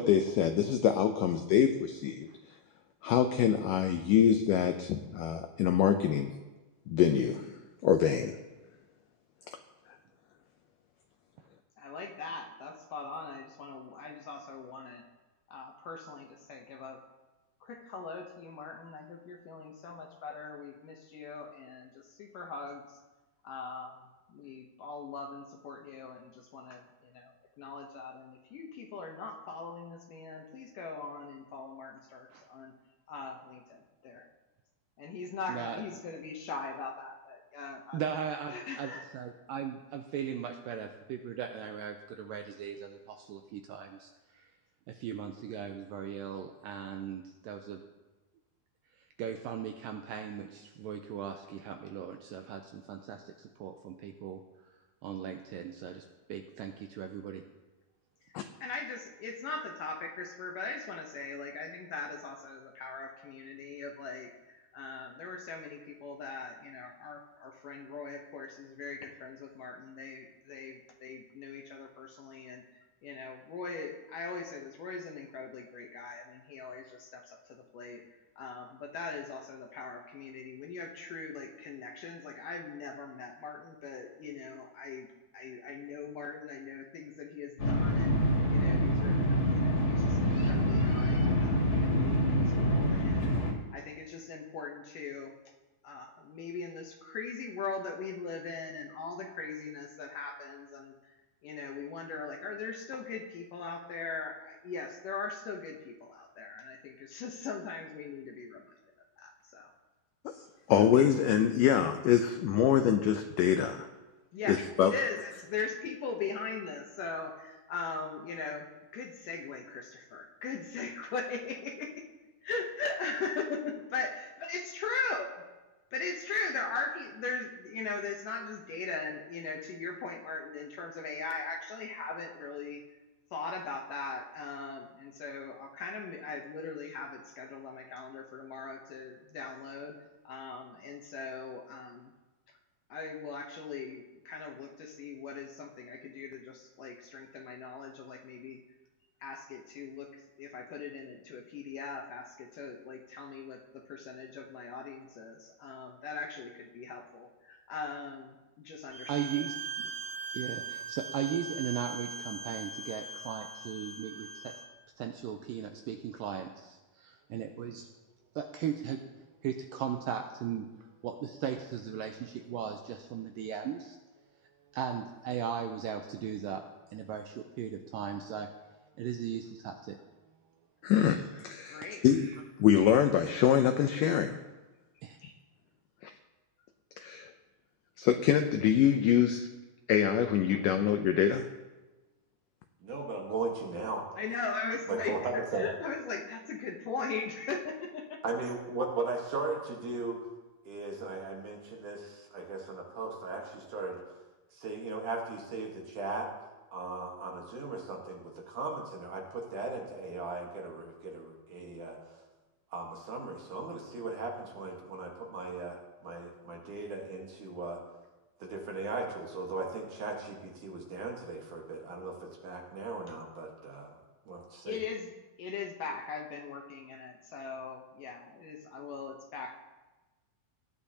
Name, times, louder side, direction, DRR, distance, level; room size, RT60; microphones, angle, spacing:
voice 1, 0.0-2.3 3.0-6.3 6.9-7.5 7.8-8.4 58.4-58.5 110.7-113.9 114.5-114.9 180.8-182.3 182.6-184.4 185.2-185.3 187.0-187.3 188.0-189.5 189.9-191.5, left 9 dB, 90° left, 7 dB, 1.8 m, -25 dB
voice 2, 11.8-15.0 15.5-17.0 17.6-23.0 23.4-24.0 24.3-32.7 33.1-34.3 35.0-38.1 38.5-39.1 58.2-78.0 78.4-85.1 85.3-93.4 93.7-95.3 95.8-101.2 101.4-108.7 109.2-109.7 110.7-110.9 114.3-118.7 118.9-122.0 122.4-125.4 125.9-132.8 133.3-142.1 142.9-148.6 149.2-159.5 181.7-182.1 194.2-198.2 224.7-225.1 225.4-229.6, left 5 dB, 70° left, 2 dB, 2.2 m, -40 dB
voice 3, 35.5-35.8 37.9-44.5 44.9-47.8 49.0-54.4 55.0-57.4 159.1-160.0 160.3-164.5 165.0-167.9 168.4-169.0 169.4-174.0 174.7-178.5 179.0-180.0 181.8-182.4 185.0-185.2, right 9 dB, 85° right, 5 dB, 2.0 m, -38 dB
sound 1, 87.6-93.5, equal, 40° left, 2.6 m, -27 dB
Bowed string instrument, 158.9-164.7, right 4 dB, 20° right, 1.5 m, -40 dB
voice 4, 192.8-194.0 194.9-195.7 198.2-200.2 200.6-204.0 204.5-206.3 206.7-212.0 212.7-217.8 218.4-223.9 224.3-224.8, right 3 dB, 60° right, 0 dB, 2.6 m, -37 dB
18.5 x 10.5 x 2.8 m, 1.2 s
omnidirectional pair, 4.5 m